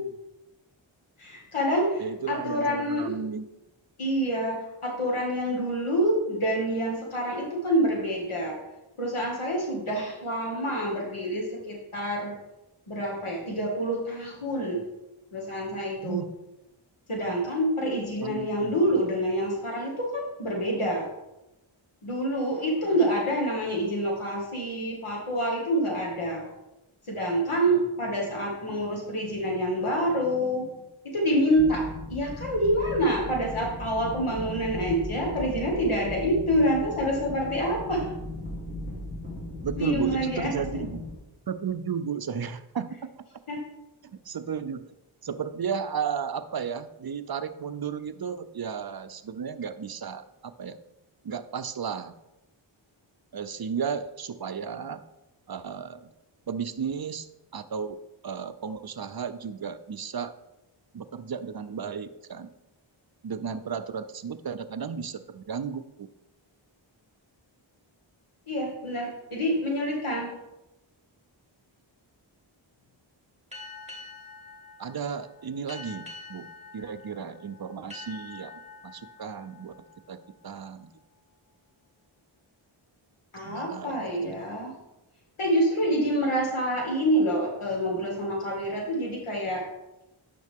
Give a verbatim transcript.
Kadang Ya itulah aturan diantara kami. iya, aturan yang dulu dan yang sekarang itu kan berbeda. Perusahaan saya sudah lama berdiri sekitar berapa ya, tiga puluh tahun perusahaan saya itu. Oh, Sedangkan perizinan yang waduh. dulu dengan yang sekarang itu kan berbeda. Dulu itu nggak ada yang namanya izin lokasi, fatwa itu nggak ada. Sedangkan pada saat mengurus perizinan yang baru, itu diminta. Ya kan gimana? Pada saat awal pembangunan aja perizinan tidak ada itu. Lantas harus seperti apa? Betul Bu, Bingung itu aja. terjadi. Setuju Bu saya. Setuju. Sepertinya uh, apa ya, ditarik mundur gitu ya sebenarnya nggak bisa, apa ya, nggak pas lah. Uh, sehingga supaya uh, pebisnis atau uh, pengusaha juga bisa bekerja dengan baik kan. Dengan peraturan tersebut kadang-kadang bisa terganggu. Iya, benar. Jadi menyulitkan. Ada ini lagi, Bu, kira-kira informasi yang masukan buat kita-kita. Apa ya? Saya justru jadi merasa ini loh, ngobrol sama Kak Wira tuh jadi kayak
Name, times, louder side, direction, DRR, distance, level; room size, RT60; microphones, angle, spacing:
voice 1, 1.2-3.1 4.0-8.6 9.0-12.4 12.9-14.8 15.3-16.2 17.1-21.1 22.0-26.5 27.1-30.7 31.0-38.1 39.8-40.5 43.5-43.6 68.5-70.3 83.3-84.7 85.4-89.6, equal, 85° left, -1 dB, 2.1 m, -27 dB
voice 2, 2.0-3.5 16.0-16.3 18.2-18.8 32.4-32.5 39.6-41.0 41.5-43.0 44.3-44.9 45.2-50.8 51.2-52.1 53.3-55.0 55.5-56.1 56.5-57.3 57.5-60.3 60.9-62.5 63.2-66.1 74.8-76.5 76.7-79.7 80.1-80.2 80.4-80.9 83.4-84.7, right 7 dB, 50° right, 12 dB, 0.5 m, -34 dB
sound 1, 31.6-41.1, left 1 dB, 25° left, 3.1 m, -37 dB
sound 2, 73.5-80.8, left 3 dB, 15° right, 1.5 m, -46 dB
9.4 x 5.8 x 3.6 m, 0.95 s
wide cardioid pair, 55°, 49 cm